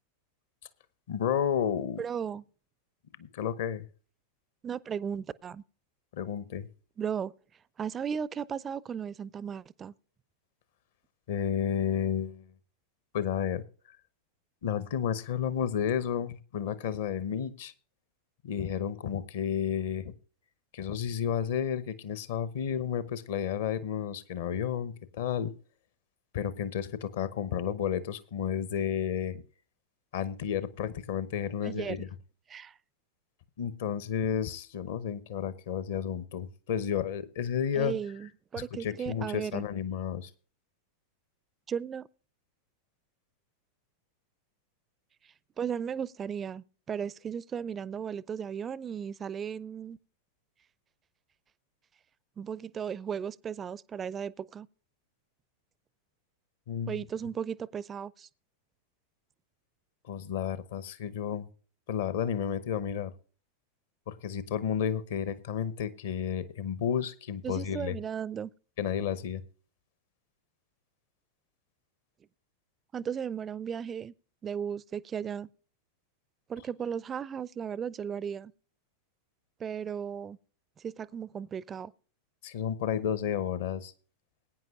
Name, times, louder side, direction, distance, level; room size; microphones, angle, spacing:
voice 1, 1.1-2.0 3.2-3.9 6.1-6.7 11.3-12.5 13.1-13.6 14.6-17.7 18.4-20.1 20.7-25.5 26.3-29.4 30.1-32.1 33.6-38.0 38.6-40.3 56.7-57.0 60.1-61.5 61.9-63.1 64.1-68.0 68.8-69.4 82.4-83.9, left 8 dB, 55° left, 0.9 m, -32 dB
voice 2, 2.0-2.4 4.6-5.6 7.0-7.3 7.8-9.9 31.6-32.0 32.5-32.7 37.8-39.6 41.7-42.1 45.6-50.0 52.4-54.7 56.9-58.3 67.4-68.5 72.9-74.1 74.4-75.5 76.5-78.5 79.6-80.4 80.8-81.9, right 7 dB, 25° right, 0.4 m, -35 dB
21.0 x 9.3 x 2.4 m
figure-of-eight pair, 90°, 0 cm